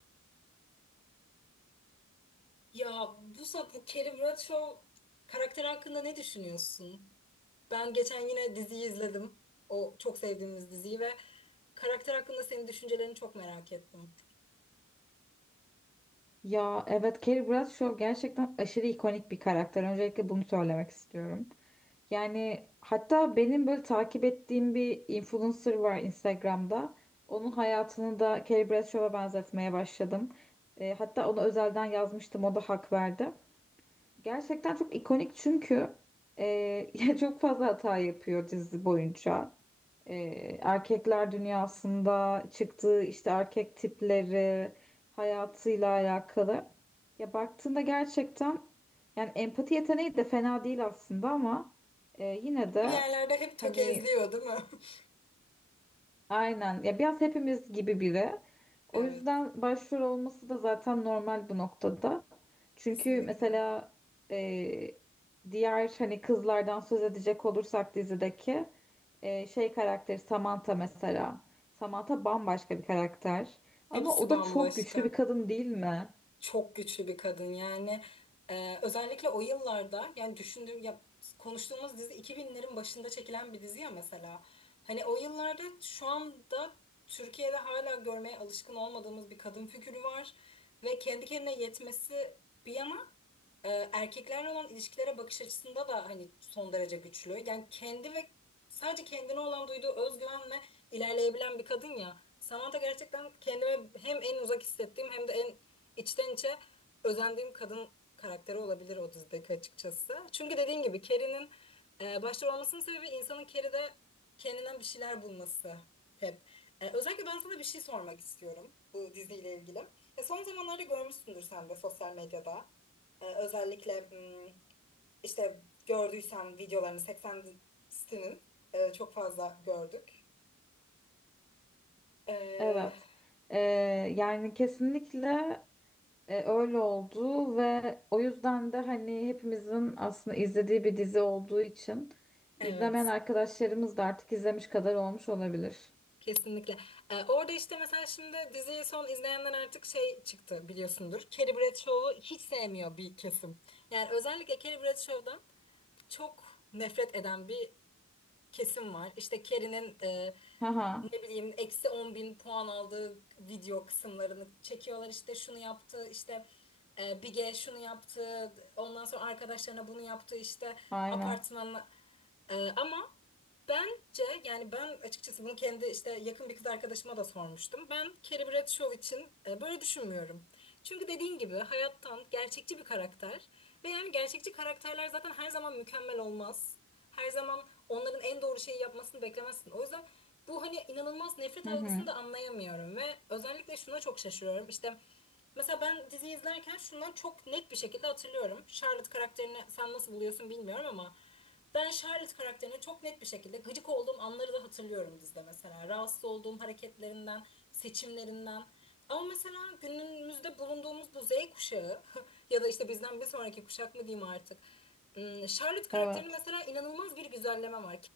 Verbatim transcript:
Ya bu sa- bu Carrie Bradshaw karakter hakkında ne düşünüyorsun? Ben geçen yine diziyi izledim. O çok sevdiğimiz diziyi ve karakter hakkında senin düşüncelerini çok merak ettim. Ya evet, Carrie Bradshaw gerçekten aşırı ikonik bir karakter. Öncelikle bunu söylemek istiyorum. Yani hatta benim böyle takip ettiğim bir influencer var Instagram'da. Onun hayatını da Carrie Bradshaw'a benzetmeye başladım. E, hatta ona özelden yazmıştım. O da hak verdi. Gerçekten çok ikonik çünkü e, ya çok fazla hata yapıyor dizi boyunca. E, Erkekler dünyasında çıktığı işte erkek tipleri, hayatıyla alakalı. Ya baktığında gerçekten yani empati yeteneği de fena değil aslında ama e, yine Bir de yerlerde hep hani tökezliyor, değil mi? aynen ya biraz hepimiz gibi biri. O Evet, yüzden başrol olması da zaten normal bu noktada. Çünkü kesinlikle. mesela e, diğer hani kızlardan söz edecek olursak dizideki e, şey karakteri Samantha mesela. Samantha bambaşka bir karakter. Ama Hepsi o da çok güçlü bir bambaşka. kadın değil mi? Çok güçlü bir kadın yani. Ee, özellikle o yıllarda yani düşündüğüm ya konuştuğumuz dizi iki binlerin başında çekilen bir dizi ya mesela. Hani o yıllarda şu anda Türkiye'de hala görmeye alışkın olmadığımız bir kadın figürü var ve kendi kendine yetmesi bir yana e, erkeklerle olan ilişkilere bakış açısında da hani son derece güçlü. Yani kendi ve sadece kendine olan duyduğu özgüvenle ilerleyebilen bir kadın ya. Samantha gerçekten kendime hem en uzak hissettiğim hem de en içten içe özendiğim kadın karakteri olabilir o dizideki açıkçası. Çünkü dediğin gibi Carrie'nin e, başrol olmasının sebebi insanın Carrie'de kendinden bir şeyler bulması hep. E, özellikle ben sana bir şey sormak istiyorum bu diziyle ilgili. E, son zamanlarda görmüşsündür sen de sosyal medyada. E, özellikle m, işte gördüysen videolarını sekseninin e, çok fazla gördük. E, Evet. E, Yani kesinlikle E, öyle oldu ve o yüzden de hani hepimizin aslında izlediği bir dizi olduğu için izlemeyen evet. arkadaşlarımız da artık izlemiş kadar olmuş olabilir. Kesinlikle. Ee, orada işte mesela şimdi diziyi son izleyenler artık şey çıktı biliyorsundur. Carrie Bradshaw'u hiç sevmiyor bir kesim. Yani özellikle Carrie Bradshaw'dan çok nefret eden bir kesim var. İşte Carrie'nin e, Haha. ne bileyim eksi on bin puan aldığı video kısımlarını çekiyorlar. İşte şunu yaptı, işte e, Bige şunu yaptı, ondan sonra arkadaşlarına bunu yaptı, işte Aynen. apartmanla. E, ama bence yani ben açıkçası bunu kendi işte yakın bir kız arkadaşıma da sormuştum. Ben Carrie Bradshaw için e, böyle düşünmüyorum. Çünkü dediğin gibi hayattan gerçekçi bir karakter ve yani gerçekçi karakterler zaten her zaman mükemmel olmaz. Her zaman onların en doğru şeyi yapmasını beklemezsin. O yüzden bu hani inanılmaz nefret Hı algısını hı. da anlayamıyorum ve özellikle şuna çok şaşırıyorum. İşte mesela ben diziyi izlerken şundan çok net bir şekilde hatırlıyorum. Charlotte karakterini sen nasıl buluyorsun bilmiyorum ama ben Charlotte karakterine çok net bir şekilde gıcık olduğum anları da hatırlıyorum dizide mesela. Rahatsız olduğum hareketlerinden, seçimlerinden. Ama mesela günümüzde bulunduğumuz bu Z kuşağı ya da işte bizden bir sonraki kuşak mı diyeyim artık. Hmm, Charlotte karakterinin Evet. mesela inanılmaz bir güzelleme var.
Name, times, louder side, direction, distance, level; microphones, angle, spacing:
voice 1, 2.7-4.8 5.3-7.1 7.7-9.4 9.7-11.5 11.8-14.1 52.8-55.1 58.9-59.2 62.9-63.6 73.9-75.1 76.4-86.8 87.1-92.4 92.6-93.1 93.6-98.3 98.7-105.6 106.0-106.7 107.0-107.9 108.2-114.0 114.4-115.9 116.2-119.9 120.2-122.7 123.2-124.6 125.2-127.6 128.1-128.4 128.7-130.2 132.3-133.0 142.6-142.9 146.2-155.4 156.1-157.7 158.5-160.6 161.1-166.6 167.0-172.0 172.5-173.1 173.7-186.6 187.1-190.1 190.5-195.0 195.6-214.9 215.1-218.1, left 3 dB, 25° left, 6.2 m, -38 dB
voice 2, 16.4-21.5 22.1-26.9 27.3-30.5 30.8-33.4 34.2-36.0 36.4-39.5 40.1-44.8 45.2-46.7 47.2-48.7 49.2-51.7 52.2-53.0 53.6-54.0 56.3-58.4 58.9-62.2 62.8-63.9 64.3-65.0 65.4-68.7 69.2-71.4 71.8-73.6 73.9-76.1 132.6-132.9 133.5-135.6 136.3-142.1 142.6-145.9 160.6-161.0 170.9-171.4 191.6-192.1 215.9-216.2, equal, 5° left, 0.9 m, -32 dB
head